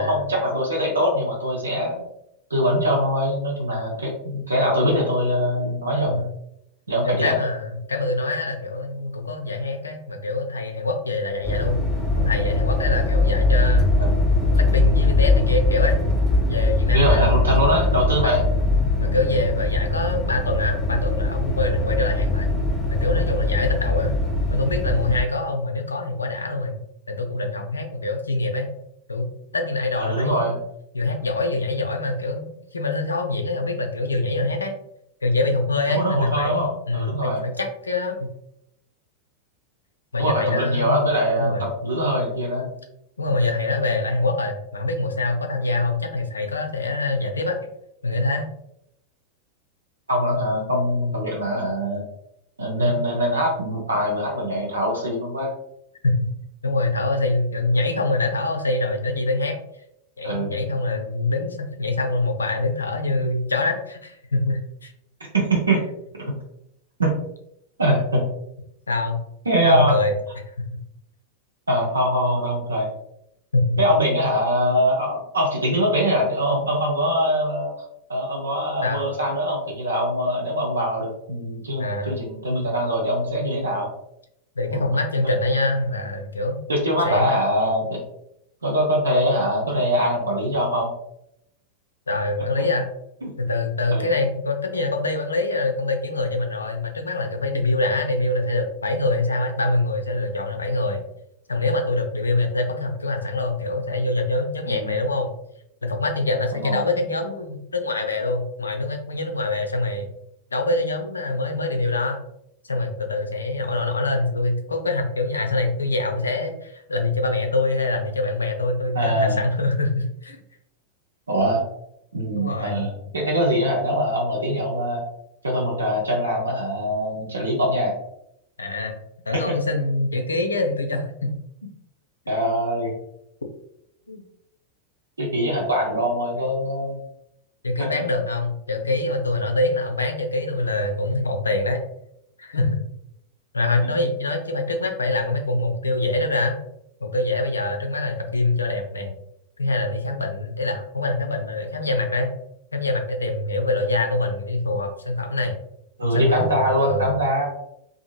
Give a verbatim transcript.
Không chắc là tôi sẽ thấy tốt, nhưng mà tôi sẽ tư vấn cho ông thôi. Nói chung là cái cái nào tôi biết thì tôi ờ, nói cho ông, để ông Kiểu cải thiện. cả mà cả tôi nói á là kiểu cũng có dạy hát á, mà kiểu thầy Hàn Quốc về là dạy vậy luôn. Thầy Hàn Quốc ấy là kiểu dạy cho Blackpink với bê tê ét này kia kiểu ấy, về Việt Nam Ghê vậy, á. thằng thằng luôn á, đầu tư vậy. Rồi kiểu về và dạy có ba tuần à ba tuần là ông quay quay trở lại hát lại. Là kiểu nói chung là dạy tới đầu rồi. Tôi không biết là mùa hai có không, mà nếu có thì quá đã luôn rồi. Tại tôi cũng định học hát mà kiểu chuyên nghiệp ấy, kiểu tất nhiên là idol Ờ là đúng phải rồi. vừa hát giỏi vừa nhảy giỏi, mà kiểu khi mà lên sóng diễn ấy không biết là kiểu vừa nhảy vừa hát ấy, kiểu dễ bị hụt hơi ấy, Đúng, nó nên hụt là hơi đúng phải không? ừ, Ờ đúng phải rồi. phải chắc cái đó. Mà Đúng giờ rồi, phải thầy tập luyện nhiều đó, với lại đúng rồi, tập giữ hơi này kia đó. đúng rồi, mà giờ thầy đã về lại Hàn Quốc rồi, mà không biết mùa sau có tham gia không, chắc thầy thầy có sẽ dạy tiếp á, mình nghĩ thế. Không là hả, không tập luyện là hả, nên nên nên hát một bài vừa hát vừa nhảy thở oxy luôn bác. Đúng rồi, thở oxy, nhảy không là đã thở oxy rồi nó chỉ tới hát. nhảy Ừ. nhảy không là đứng s- nhảy xong một bài đứng thở như chó đất. Sao Thế sao không ờ, cười? à, không không không đâu cười. Thế ông định hả, ờ, ông chỉ tính đến bước đấy thôi à, chứ ông ông ông có ờ, ông có Sao? mơ sao nữa không, kiểu như là ông ờ, nếu mà ông vào được ừ, chương chương À, trình Tân Binh Khả Năng rồi thì ông sẽ như thế nào? về cái format chương trình đấy nha là kiểu Trước trước mắt là sẽ hả, có có có thuê hả, có thuê ai làm quản lý cho ông không? rồi quản lý à. Từ từ từ cái Ừ. này có- tất nhiên là công ty quản lý, ờ, công ty kiếm người cho mình rồi, mà trước mắt là phải debut đã, debut là sẽ được bảy người hay sao ấy, ba mươi người sẽ lựa chọn là bảy người. Xong nếu mà tôi được debut thì tôi sẽ có kế hoạch kế hoạch sẵn luôn, kiểu sẽ vô nhập nhóm, nhóm nhạc Ừ. này đúng không, là format chương trình nó sẽ Đúng đấu rồi. với các nhóm nước ngoài về luôn, mời nước mấy nhóm nước ngoài về, xong rồi đấu với cái nhóm ờ, mới mới debut đó, xong rồi từ từ sẽ nổi nổi nổi lên. Tôi có kế hoạch kiểu như à sau này tôi giàu tôi sẽ làm gì cho ba mẹ tôi hay làm gì cho bạn bè tôi tôi có kế hoạch À, sẵn. ủa. Ừ. Đúng rồi. Ờ. Thế, thế có gì hả, nếu mà ông nổi tiếng thì ông ờ, cho tôi một ờ, chân làm hả, trợ lý của ông nha. À, tưởng ông xin chữ ký chứ tôi cho. Trời ơi, chữ ký hả, có ăn được đâu ông ơi, có, có... Chữ ký bán được không, chữ ký mà tôi nổi tiếng là ông bán chữ ký tôi là cũng còn tiền đấy. Rồi hả, nói gì nói chứ, phải trước mắt phải làm mấy mục mục tiêu dễ đó đã. Mục tiêu dễ bây giờ trước mắt là tập gym cho đẹp nè, thứ hai là đi khám bệnh, ý là không phải là khám bệnh mà là khám da mặt đấy, khám da mặt để tìm hiểu về loại da của mình đi phù hợp sản phẩm này. Ừ, đi Xong khám rồi da luôn, ờ, khám da.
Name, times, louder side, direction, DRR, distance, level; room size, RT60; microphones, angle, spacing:
voice 1, 0.0-2.0 2.5-6.2 6.9-7.4 14.0-14.1 16.9-18.4 30.0-30.6 35.9-37.4 40.2-42.7 50.1-52.0 52.6-55.5 60.2-60.6 65.2-65.8 67.0-67.1 67.8-68.2 69.5-70.0 71.7-72.9 73.8-77.7 78.1-83.9 84.7-85.0 86.7-88.0 88.6-90.9 93.9-94.1 104.7-104.9 106.6-106.8 118.9-119.4 121.3-121.6 122.1-125.0 125.4-127.9 129.3-129.5 132.3-132.9 135.2-137.0 137.8-137.9 156.0-157.5, equal, 75° right, -1 dB, 0.5 m, -23 dB
voice 2, 7.1-11.8 12.2-13.9 14.4-16.0 16.5-17.4 18.2-18.3 19.0-22.5 22.9-24.2 24.5-26.8 27.1-28.7 29.1-30.5 30.9-34.8 35.2-38.3 40.1-41.1 41.3-41.6 43.2-47.6 48.0-48.5 52.8-53.0 56.0-56.3 56.6-59.6 60.2-64.9 68.9-69.2 69.6-70.1 73.5-73.8 78.8-79.1 81.8-82.2 84.6-86.6 87.0-87.3 92.1-92.9 93.4-101.1 101.5-105.3 105.8-110.1 110.5-112.2 112.6-120.4 122.3-122.8 128.6-129.0 129.3-131.4 134.1-134.2 137.6-141.8 142.4-142.8 143.5-146.6 147.0-149.2 149.6-152.3 152.7-155.6 156.1-157.1, left 2 dB, 75° left, 5 dB, 0.3 m, -24 dB
sound 1, 11.4-25.2, left 2 dB, 15° left, 0.8 m, -21 dB
2.7 x 2.5 x 2.4 m, 0.78 s
figure-of-eight pair, 90°, 0 cm